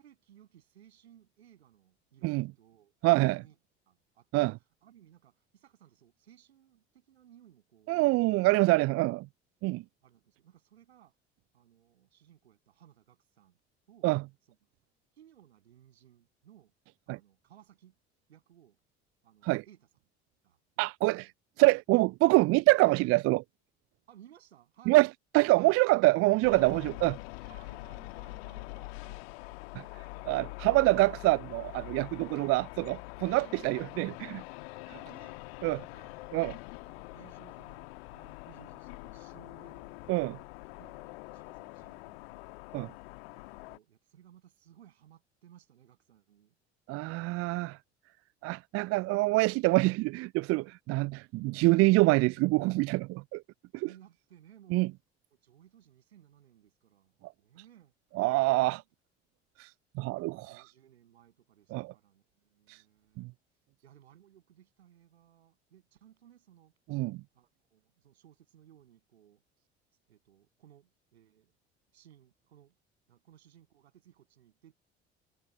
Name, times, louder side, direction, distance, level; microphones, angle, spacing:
voice 1, 0.0-3.6 3.9-8.2 10.0-11.1 11.5-13.6 13.9-14.1 14.5-14.6 15.2-16.7 17.1-17.9 18.3-18.8 19.2-19.9 20.4-20.9 21.1-21.3 24.1-25.1 27.5-29.6 30.1-30.5 32.3-32.4 33.3-33.6 35.0-42.7 43.3-46.5 53.8-54.8 55.3-57.9 58.5-58.8 60.0-63.3 63.8-66.7 67.3-69.4 70.1-71.5 71.9-72.7 73.1-74.8, right 11 dB, 80° right, 7.7 m, -60 dB
voice 2, 3.0-3.4 4.3-4.5 7.9-9.2 9.6-9.8 14.0-14.2 17.1-17.2 19.4-19.6 20.8-21.3 21.6-23.4 24.9-25.1 25.3-27.2 30.3-34.4 35.6-35.8 36.3-36.5 40.1-40.4 42.7-42.9 46.9-47.8 48.4-53.4 53.7-53.9 54.7-54.9 58.2-58.8 59.6-59.7 60.0-60.4 61.7-61.9 63.2-63.3 66.9-67.2, right 22 dB, 45° right, 0.4 m, -25 dB
sound 1, 26.4-43.8, left 25 dB, 65° left, 1.5 m, -45 dB
figure-of-eight pair, 60°, 32 cm